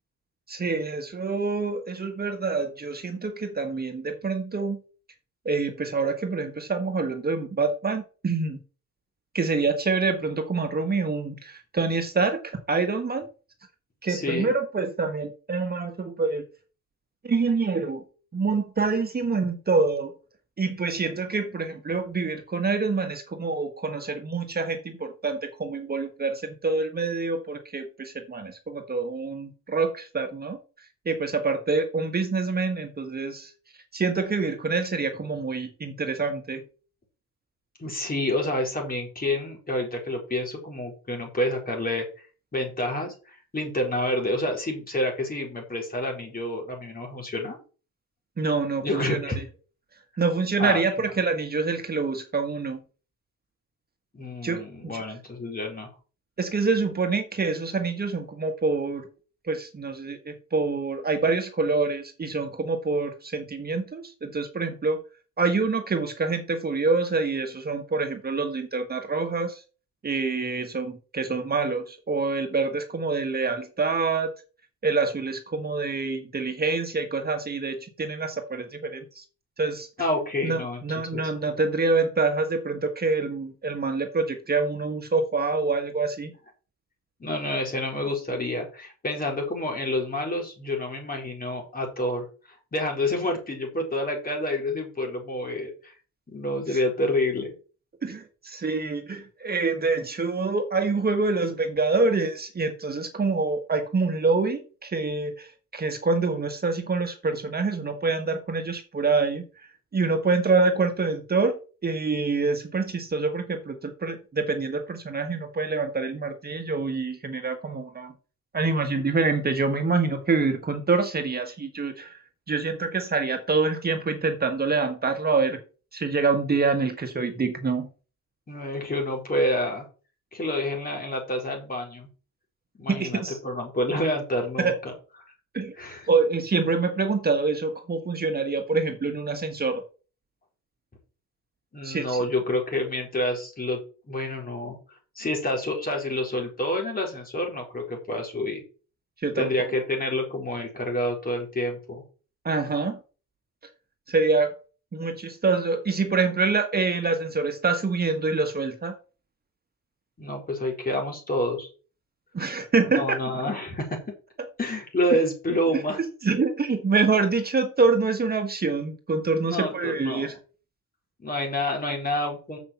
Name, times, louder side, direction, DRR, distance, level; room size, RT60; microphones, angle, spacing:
voice 1, 0.5-4.8 5.4-8.6 9.3-13.2 14.0-16.4 17.2-18.0 18.3-20.1 20.6-30.6 31.0-33.5 33.9-36.6 48.4-49.4 50.2-52.8 54.4-55.0 56.4-59.1 59.5-65.0 65.4-69.6 70.0-74.3 74.8-79.2 79.6-79.9 80.4-86.3 96.7-96.8 98.0-109.4 109.9-118.1 118.5-122.2 122.5-125.6 125.9-127.9 132.9-133.4 134.6-134.8 135.5-135.7 136.1-139.8 141.8-142.2 149.2-149.8 152.4-153.0 154.1-154.6 154.9-158.9 162.3-163.2 165.1-165.2 165.7-165.8 166.2-170.3, right 4 dB, 30° right, 5 dB, 1.6 m, -26 dB
voice 2, 14.1-14.5 37.8-42.1 42.5-47.6 48.8-49.4 50.6-50.8 54.1-55.9 80.0-80.8 81.1-81.2 87.2-95.9 96.3-97.5 128.5-129.8 130.3-132.1 132.8-134.9 135.8-136.1 141.7-143.8 144.1-144.8 145.1-148.6 149.4-152.0 160.2-161.7 162.9-164.0 164.6-166.0 169.5-170.3 171.2-172.6, left 1 dB, 30° left, 1 dB, 4.6 m, -28 dB
7.2 x 6.2 x 7.2 m, 0.36 s
cardioid pair, 90°, 30 cm